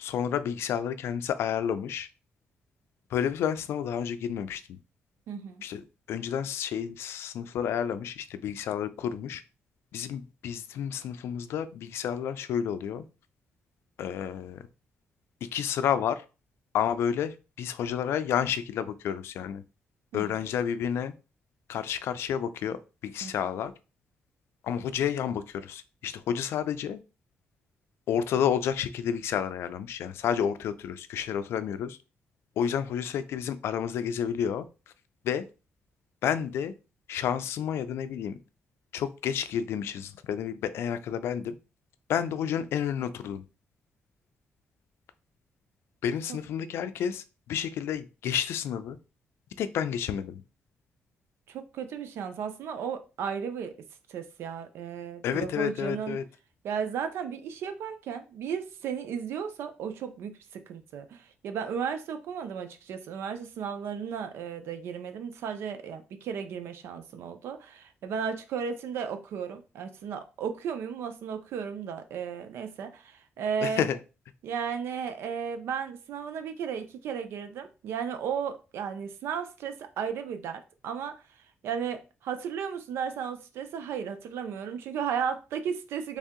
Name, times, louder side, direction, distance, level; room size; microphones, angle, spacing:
voice 1, 0.0-2.1 3.1-4.8 5.6-5.8 6.1-9.4 9.9-13.0 14.0-14.7 15.5-16.2 16.7-19.6 20.1-21.1 21.7-22.8 23.0-23.7 24.6-27.0 28.1-32.0 32.6-34.7 35.2-35.4 36.2-36.7 37.1-38.4 38.9-41.6 42.1-43.4 46.0-49.0 49.6-50.4 55.2-56.2 73.6-74.0, left 8 dB, 85° left, 0.4 m, -30 dB
voice 2, 5.3-5.6 20.1-20.3 23.2-23.3 46.3-46.4 51.5-53.7 54.1-56.2 56.6-73.9 74.4-81.2 81.6-86.2, right 7 dB, 85° right, 0.5 m, -34 dB
3.4 x 2.7 x 3.6 m
cardioid pair, 90°, 4 cm